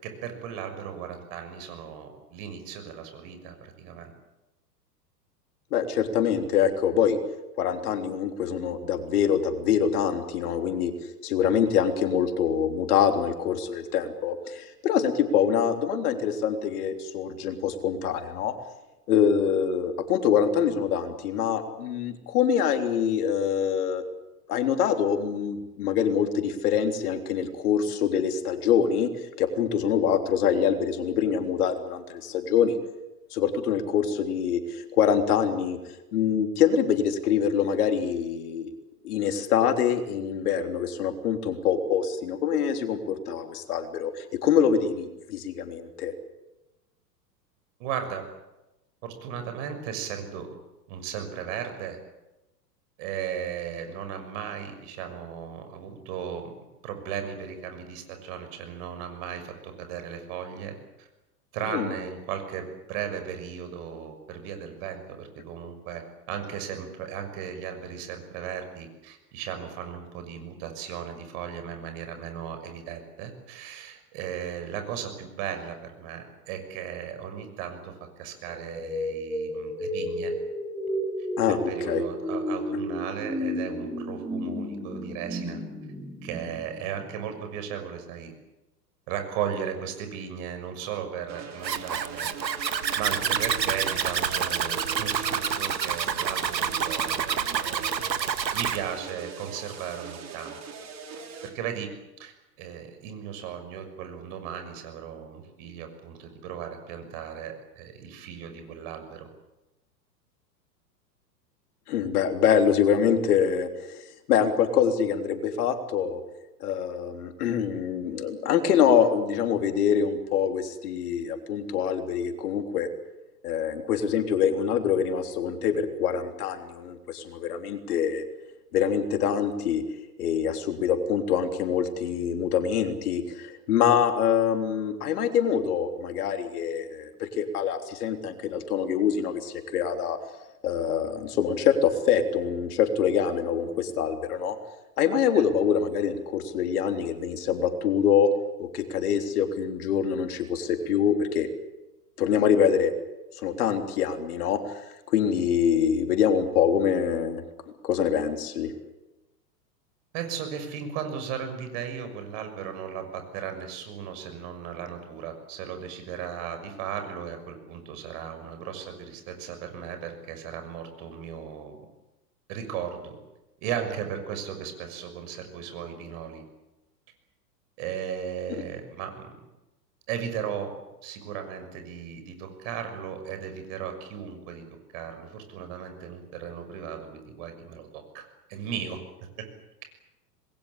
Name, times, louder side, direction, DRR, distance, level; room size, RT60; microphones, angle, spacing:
voice 1, 0.0-4.1 47.8-48.2 49.0-50.5 50.9-52.0 53.0-56.5 56.8-61.1 61.5-80.3 81.5-85.6 86.2-88.3 89.1-92.7 92.9-98.1 98.5-100.6 101.4-101.9 102.2-109.3 145.4-145.5 160.1-171.8 172.5-173.2 173.6-176.4 177.8-179.4 180.1-180.7 181.0-184.6 184.9-189.0 189.4-189.5, right 8 dB, 50° right, 7 dB, 6.3 m, -36 dB
voice 2, 5.7-7.2 7.6-10.9 11.2-18.5 19.1-24.1 24.5-29.1 29.4-32.8 33.3-35.8 36.1-38.7 39.0-46.1 61.7-61.9 81.4-82.0 111.9-114.0 114.3-116.2 116.6-122.9 123.4-128.2 128.7-129.8 130.2-140.2 140.6-144.6 145.0-148.3 148.6-151.5 152.2-152.9 153.3-157.4 157.8-158.7 178.5-178.6, left 8 dB, 60° left, 6 dB, 3.5 m, -25 dB
sound 1, 78.4-87.4, equal, ahead, 7.9 m, -32 dB
sound 2, 91.3-101.5, right 5 dB, 30° right, 5.5 m, -42 dB
Zipper (clothing), 91.6-98.8, right 7 dB, 85° right, 1.8 m, -28 dB
26.5 x 21.0 x 8.5 m, 1.0 s
hypercardioid pair, 110°, 50 cm